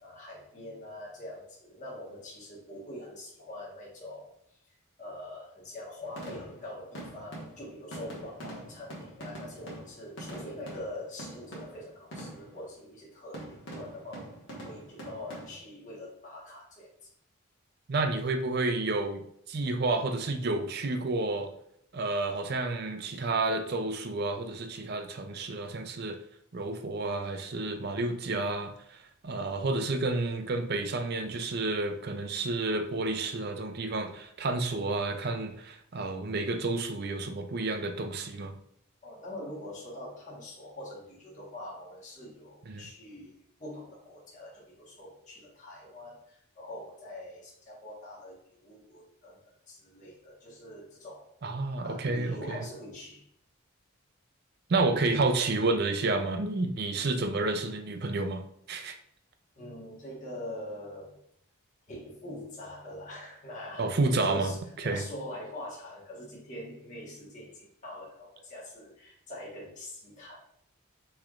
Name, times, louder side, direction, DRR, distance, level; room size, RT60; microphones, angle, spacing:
voice 1, 0.0-4.3 5.0-16.9 39.0-43.3 43.6-51.4 51.8-53.2 59.6-61.2 61.9-70.4, left 1 dB, 35° left, -6 dB, 1.3 m, -44 dB
sound 1, 6.0-12.6 13.3-15.6, right 1 dB, 55° left, 1.5 m, -44 dB
voice 2, 17.9-21.5 21.9-26.2 26.5-38.5 42.7-42.9 51.4-52.6 54.7-58.9 63.8-65.0, right 2 dB, 45° right, 6 dB, 0.4 m, -30 dB
6.0 x 3.1 x 2.4 m, 0.72 s
head